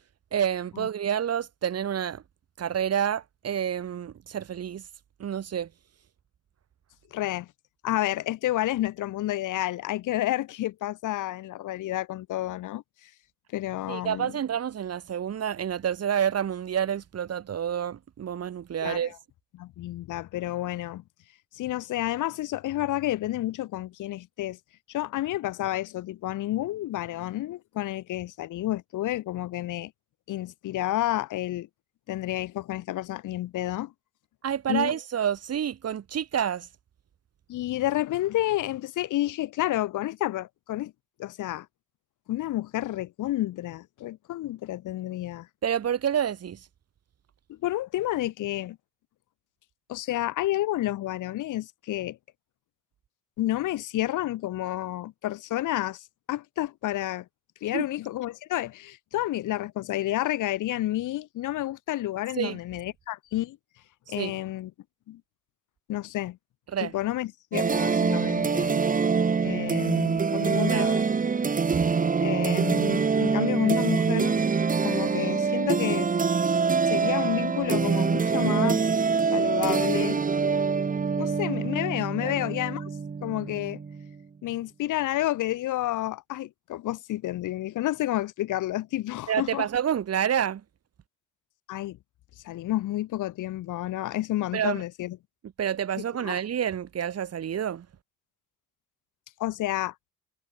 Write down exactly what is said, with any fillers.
Eh, puedo criarlos, tener una carrera, eh, ser feliz, no sé. Re. A ver, esto igual es nuestro mundo ideal. Hay que ver qué pasa en la realidad con todo, ¿no? Y Pero capaz mm, entramos en la segunda, en la tercera guerra mundial, explota todo, bombas claro, nucleares. no pinta, pero bueno. Sí, no sé, además eso es verdad que depende mucho con quién estés. Yo, a mí me pasaba eso, tipo, ningún varón con el que salí o estuve como que me inspiraba el tendría hijos con esta persona, ni en pedo. Ay, para Ni eso, sí, con chicas. Y de repente empecé y dije, claro, con esta, per- con es- o sea, una mujer recontra, recontra tendría. ¿Pero por qué lo decís? Por un tema de que, o sea, hay algo en los varones que no me cierran como personas aptas para criar un hijo, como diciendo, "Ay, toda mi- la responsabilidad recaería en mí, no me gusta el lugar en Sí, donde me deja a mí, sí, em, no sé, re. tipo, no me cierra básicamente. Em, porque eso me da. Eh, en cambio, con una mujer, como que siento que sería un vínculo como mucho más saludable. No sé, me, me veo, me veo. Y además, como que me inspiran algo que digo, ay, como sí tendría un hijo. No sé cómo explicarlo. Es tipo, ¿Pero te pasó con Clara? ay, salimos muy poco tiempo, ¿no? Es un montón Pero, decir. pero ¿te pasó con Tipo, alguien que haya salido? o sea,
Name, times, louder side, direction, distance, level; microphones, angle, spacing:
voice 1, 0.3-2.2 2.6-4.8 5.2-5.7 13.9-19.1 34.4-36.7 45.6-46.6 57.7-57.8 62.4-62.6 64.2-64.3 66.7-66.9 70.7-70.9 82.2-82.3 89.3-90.6 94.5-94.8 95.6-97.9, right 9 dB, 55° right, 2.4 m, -28 dB
voice 2, 7.1-7.5 7.8-13.1 13.5-14.3 18.8-19.2 19.6-21.0 21.5-24.6 24.9-29.9 30.3-31.7 32.1-33.9 34.7-34.9 37.5-40.9 41.2-41.7 42.3-45.5 47.5-48.8 49.9-52.2 53.4-57.2 57.6-63.6 64.1-64.7 65.1-65.2 65.9-66.4 66.8-68.8 69.4-71.1 72.2-74.4 74.8-76.1 76.8-78.8 79.3-80.2 81.2-82.9 83.2-83.8 84.4-89.7 91.7-92.0 92.4-95.2 96.2-96.4 99.4-99.9, left 15 dB, 85° left, 5.2 m, -30 dB
tale of bouzouki, 67.5-84.1, right 5 dB, 25° right, 1.2 m, -25 dB
cardioid pair, 90°, 30 cm